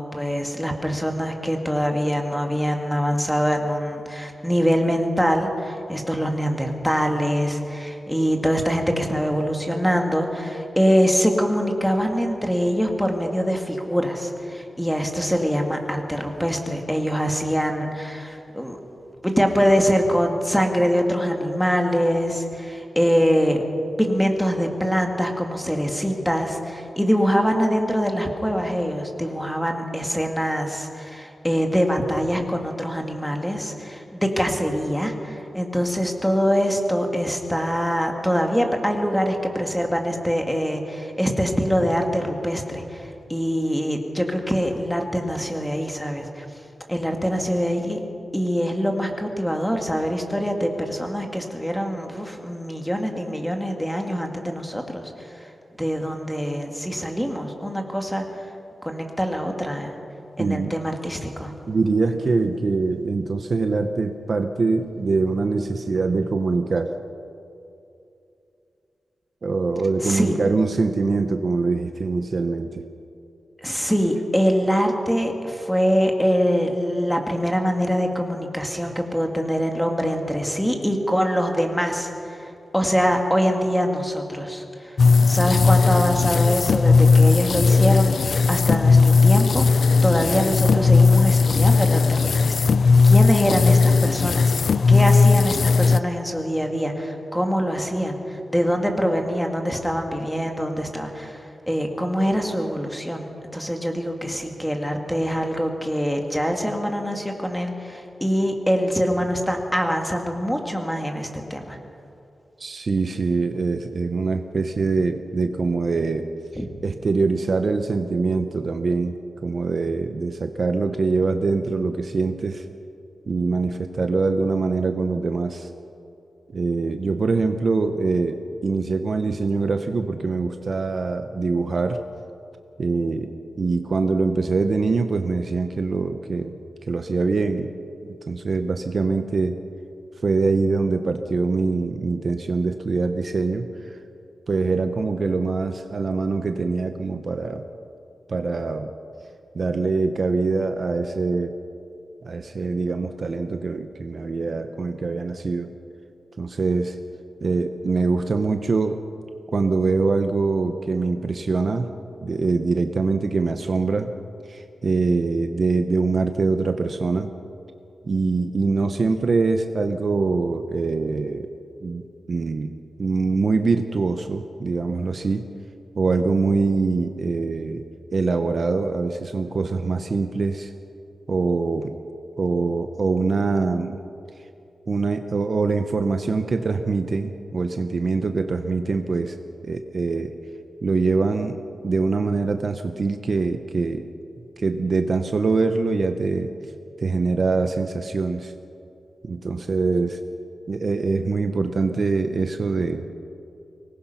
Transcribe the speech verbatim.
pues las personas que todavía no habían avanzado en un nivel mental, estos los neandertales y toda esta gente que estaba evolucionando, eh, se comunicaban entre ellos por medio de figuras, y a esto se le llama arte rupestre. Ellos hacían, ya puede ser con sangre de otros animales, eh, pigmentos de plantas como cerecitas, y dibujaban adentro de las cuevas. Ellos dibujaban escenas eh, de batallas con otros animales, de cacería. Entonces todo esto está, todavía hay lugares que preservan este, eh, este estilo de arte rupestre, y yo creo que el arte nació de ahí, ¿sabes? El arte nació de ahí y es lo más cautivador, saber historias de personas que estuvieron uf, millones y millones de años antes de nosotros, de donde sí salimos. Una cosa conecta a la otra en el tema artístico. ¿Dirías que, que entonces el arte parte de una necesidad de comunicar o, o de comunicar sí. un sentimiento, como lo dijiste inicialmente? Sí, el arte fue eh, la primera manera de comunicación que pudo tener el hombre entre sí y con los demás. O sea, hoy en día nosotros. ¿Sabes cuánto ha avanzado eso desde que ellos lo hicieron hasta nuestro tiempo? Todavía nosotros seguimos estudiando el arte rupestre. ¿Quiénes eran estas personas? ¿Qué hacían estas personas en su día a día? ¿Cómo lo hacían? ¿De dónde provenían? ¿Dónde estaban viviendo? ¿Dónde estaban? Eh, ¿Cómo era su evolución? Entonces yo digo que sí, que el arte es algo que ya el ser humano nació con él, y el ser humano está avanzando mucho más en este tema. Sí, sí, es, es una especie de, de como de exteriorizar el sentimiento también, como de, de sacar lo que llevas dentro, lo que sientes, y manifestarlo de alguna manera con los demás. Eh, yo, por ejemplo, eh, inicié con el diseño gráfico porque me gusta dibujar, eh, y cuando lo empecé desde niño, pues me decían que lo, que, que lo hacía bien. Entonces, básicamente fue de ahí de donde partió mi, mi intención de estudiar diseño. Pues era como que lo más a la mano que tenía como para, para darle cabida a ese, a ese digamos, talento que, que me había, con el que había nacido. Entonces, eh, me gusta mucho cuando veo algo que me impresiona, eh, directamente que me asombra, eh, de, de un arte de otra persona, y, y no siempre es algo eh, muy virtuoso, digámoslo así, o algo muy eh, elaborado. A veces son cosas más simples, o, o, o una... Una, o, o la información que transmiten o el sentimiento que transmiten, pues eh, eh, lo llevan de una manera tan sutil que, que, que de tan solo verlo ya te, te genera sensaciones. Entonces eh, es muy importante eso de,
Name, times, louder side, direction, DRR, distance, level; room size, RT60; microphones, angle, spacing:
voice 1, 0.0-18.8 19.2-23.6 24.0-46.5 46.9-48.0 48.3-55.5 55.8-58.2 58.8-60.0 60.4-61.5 70.0-70.3 73.6-111.8 116.6-116.7, equal, ahead, 3 dB, 2.0 m, -24 dB
voice 2, 60.4-60.8 61.7-67.0 69.4-72.8 78.8-78.9 112.6-116.3 116.8-119.2 119.4-122.6 123.3-125.7 126.5-132.0 132.8-133.3 133.6-136.5 136.9-137.7 138.0-139.6 140.2-144.0 144.5-147.7 148.3-148.9 149.5-151.6 152.2-155.7 156.4-157.0 157.4-159.0 159.5-161.9 162.2-164.1 164.5-167.3 168.0-171.5 171.8-172.0 172.3-172.7 173.0-175.5 175.9-177.8 178.1-180.7 181.3-181.9 182.4-184.0 184.9-189.4 189.6-190.3 190.8-191.6 191.8-194.0 194.6-196.5 197.0-198.5 199.2-200.2 200.7-203.1, right 4 dB, 45° right, 7 dB, 0.8 m, -23 dB
sound 1, 85.0-96.0, left 4 dB, 60° left, 0.5 m, -17 dB
24.0 x 20.0 x 5.8 m, 2.6 s
wide cardioid pair, 170°, 0 cm